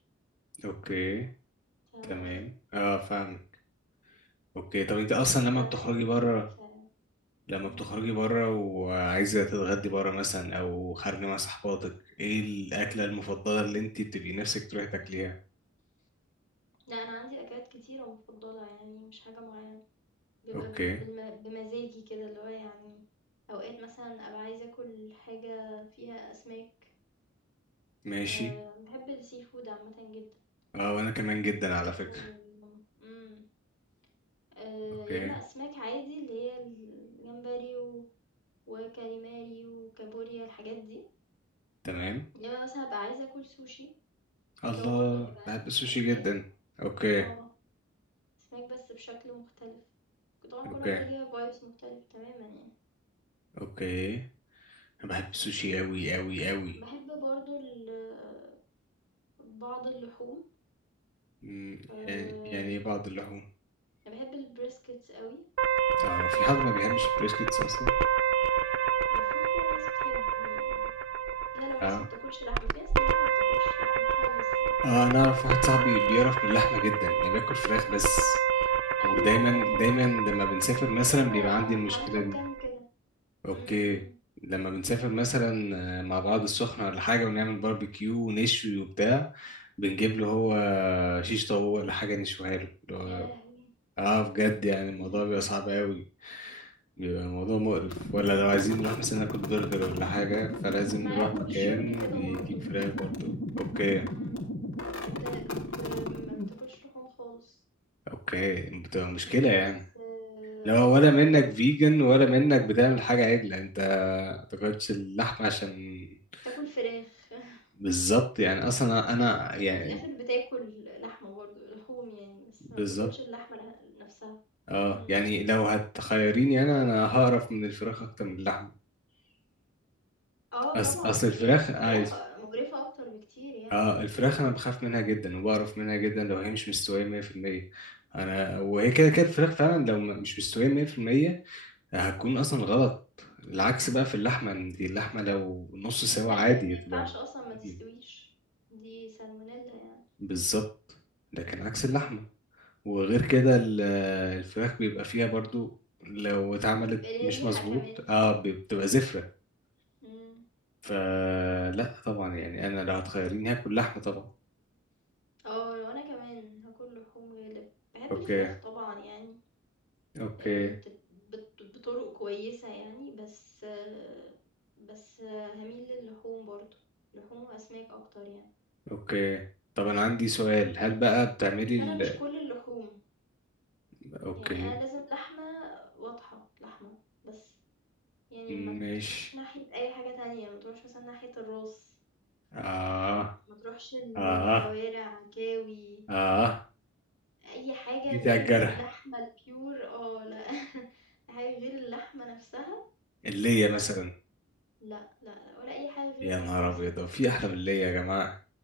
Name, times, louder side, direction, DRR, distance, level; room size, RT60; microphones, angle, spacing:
voice 1, 0.6-1.3 2.0-3.4 4.7-6.4 7.5-11.9 12.2-15.3 20.5-21.0 28.0-28.5 30.7-32.3 35.1-35.3 41.8-42.2 44.6-46.4 46.8-47.3 50.8-51.0 53.6-54.2 55.0-56.8 61.4-61.8 62.1-63.4 66.0-67.9 71.8-72.0 74.8-78.7 79.0-82.4 83.4-84.0 84.4-93.3 94.0-96.7 97.0-102.4 102.7-104.1 108.1-109.8 110.6-116.1 116.3-116.5 117.8-120.0 122.7-123.1 124.7-128.7 130.7-132.1 133.7-142.9 143.2-147.0 147.6-147.7 150.2-150.6 151.3-152.2 152.9-155.7 156.0-157.8 158.1-159.3 160.8-164.3 168.3-168.5 170.1-170.7 178.9-179.4 179.8-182.1 184.0-184.7 188.5-189.3 192.5-193.3 194.2-194.7 196.1-196.6 198.1-198.8 203.2-204.1 206.2-208.4, equal, 40° left, 4 dB, 1.8 m, -28 dB
voice 2, 1.9-2.5 5.5-6.9 7.6-7.8 12.7-13.0 16.9-19.8 20.4-23.0 23.5-26.6 28.2-30.3 31.9-33.4 34.6-38.0 38.7-41.0 42.3-43.9 44.8-45.6 45.8-46.2 47.2-47.5 48.5-49.8 50.5-52.7 56.8-58.5 59.4-60.4 61.9-62.7 64.0-65.4 69.1-70.9 71.5-74.7 77.9-78.2 79.0-80.2 81.1-82.8 83.5-84.1 90.2-90.6 93.0-93.7 94.9-95.5 100.8-102.6 104.0-104.4 105.0-107.5 109.5-109.6 109.9-111.2 116.4-117.6 119.5-124.4 124.9-125.2 130.5-131.6 131.9-133.9 146.1-148.3 148.7-150.0 156.8-158.1 160.0-160.4 165.4-167.6 167.9-169.4 170.4-170.7 171.1-174.3 174.8-176.7 177.1-178.5 181.8-183.0 184.3-186.9 187.2-187.4 188.3-188.7 189.0-191.8 193.5-196.0 197.4-202.8 203.7-203.8 204.8-206.9, right 1 dB, 90° left, 2 dB, 4.3 m, -40 dB
sound 1, 65.6-82.7, right 9 dB, 75° right, 0.4 m, -28 dB
sound 2, 97.8-106.7, left 1 dB, 65° left, 1.7 m, -36 dB
15.5 x 8.0 x 2.7 m, 0.30 s
head